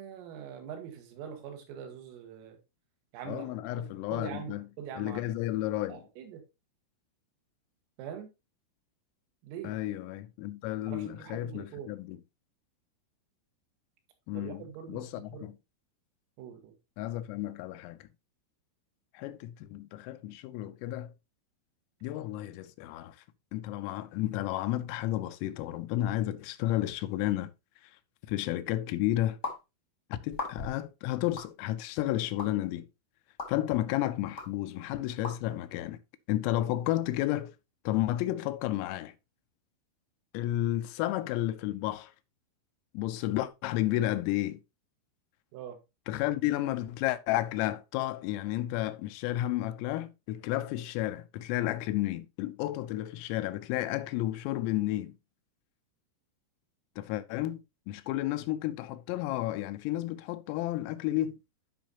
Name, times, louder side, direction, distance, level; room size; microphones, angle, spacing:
voice 1, 0.0-2.6 3.1-3.5 3.8-5.2 5.9-6.4 8.0-8.3 9.4-9.7 10.9-11.9 14.3-15.5 16.4-16.7 45.5-45.8, right 8 dB, 80° right, 4.1 m, -43 dB
voice 2, 3.3-4.7 5.0-6.1 9.6-12.2 14.3-15.6 17.0-18.1 19.1-21.1 22.0-23.2 23.5-27.5 27.8-27.9 28.3-29.4 30.1-32.9 33.5-36.0 36.3-37.6 37.9-39.1 40.3-42.1 42.9-44.6 46.1-55.2 57.0-61.4, left 14 dB, 85° left, 3.4 m, -32 dB
sound 1, 29.4-29.6 30.3-30.8 31.4-31.5 32.4-32.5 33.4-33.5 34.4-34.5 35.2-35.4, left 3 dB, 45° left, 1.0 m, -36 dB
12.5 x 5.2 x 2.9 m
omnidirectional pair, 5.9 m